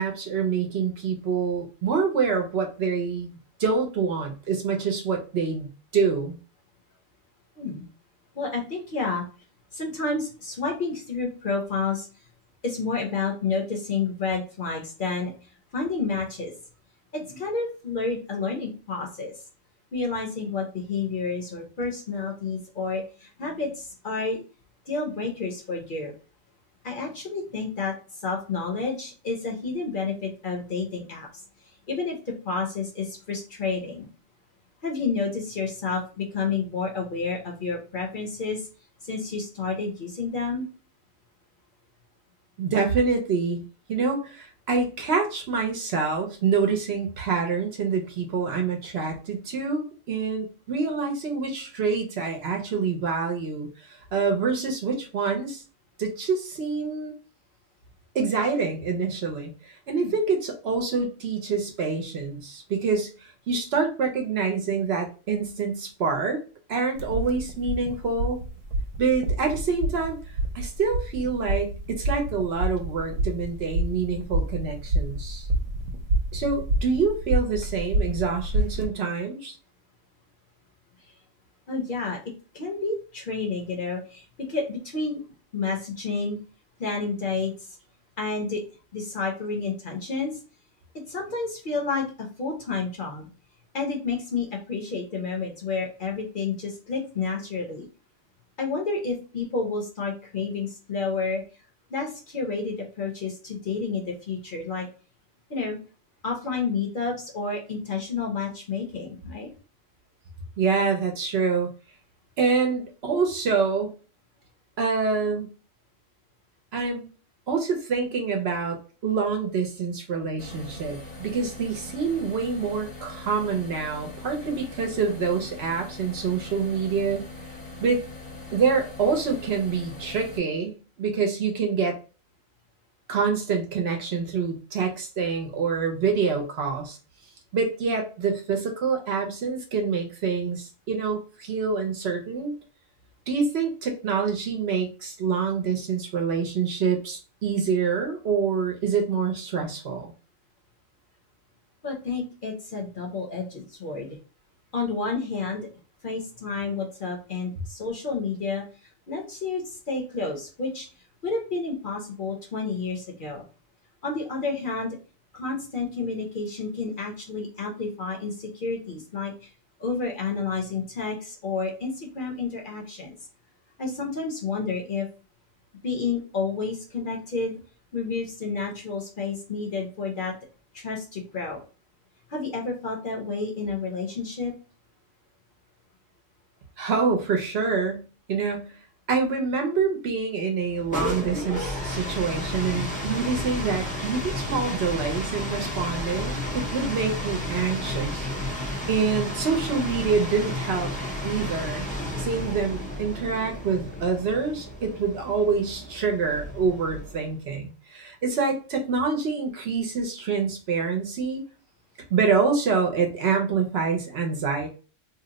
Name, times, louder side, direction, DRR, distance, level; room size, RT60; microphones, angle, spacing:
voice 1, 0.0-6.4 42.6-43.6 43.9-55.6 56.0-57.1 58.1-66.4 66.7-68.4 69.0-70.2 70.5-75.5 76.3-79.5 110.6-111.7 112.4-113.9 114.8-115.5 116.7-117.1 117.5-127.3 127.8-128.0 128.5-132.0 133.1-137.0 137.5-142.5 143.3-150.1 186.8-188.0 188.3-188.7 189.1-200.9 201.2-201.9 202.2-211.4 212.1-214.7, right 5 dB, 65° right, 3 dB, 0.8 m, -26 dB
voice 2, 8.3-9.2 9.7-12.1 12.6-15.3 15.7-16.5 17.1-19.3 19.9-24.4 24.9-26.1 26.8-31.3 31.9-34.1 34.8-38.7 39.0-40.7 60.0-60.1 81.7-82.2 82.5-85.2 85.5-86.4 86.8-87.7 88.2-88.6 88.9-90.4 90.9-93.3 93.7-97.9 98.6-101.4 101.9-104.9 105.5-105.8 106.2-109.5 151.8-154.1 154.7-155.7 156.0-158.6 159.1-160.9 161.2-163.5 164.0-165.0 165.3-169.5 169.8-173.2 173.8-175.1 175.8-177.5 177.9-180.3 180.7-181.6 182.3-184.5, left 4 dB, 50° left, 0 dB, 0.8 m, -30 dB
sound 1, 67.0-78.9, right 1 dB, 85° right, 0.9 m, -28 dB
sound 2, 120.4-130.4, left 2 dB, 75° left, 1.4 m, -42 dB
sound 3, 190.6-207.3, left 1 dB, 10° left, 0.4 m, -32 dB
2.8 x 2.0 x 3.7 m, 0.36 s
omnidirectional pair, 1.3 m